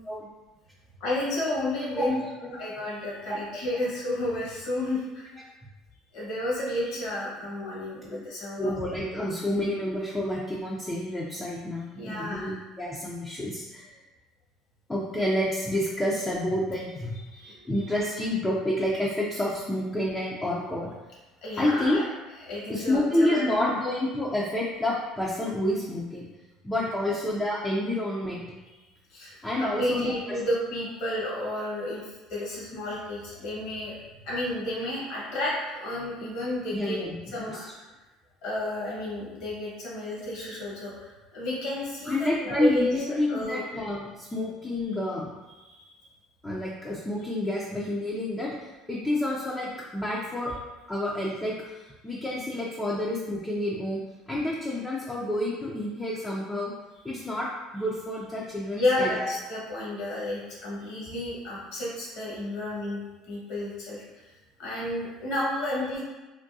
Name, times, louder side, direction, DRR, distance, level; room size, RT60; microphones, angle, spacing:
voice 1, 1.0-2.1 2.6-5.3 6.1-8.8 12.0-12.6 17.3-17.9 21.4-22.1 22.4-23.5 29.1-32.0 32.3-33.9 34.3-37.0 37.3-37.9 38.4-43.6 45.6-46.1 58.8-63.0 63.3-64.2 64.6-66.0, left 1 dB, 70° left, -5 dB, 1.3 m, -31 dB
voice 2, 1.9-2.6 3.3-3.6 8.1-8.2 8.6-13.9 14.9-17.1 17.7-20.9 21.6-22.0 22.7-26.2 26.6-28.4 29.4-30.4 36.7-37.7 42.1-45.3 46.4-48.6 48.9-50.5 50.9-54.0 54.3-56.7 57.0-57.5 57.7-59.3, left 1 dB, 10° left, -5 dB, 0.5 m, -29 dB
3.5 x 2.2 x 2.7 m, 1.1 s
supercardioid pair, 100°, 0 cm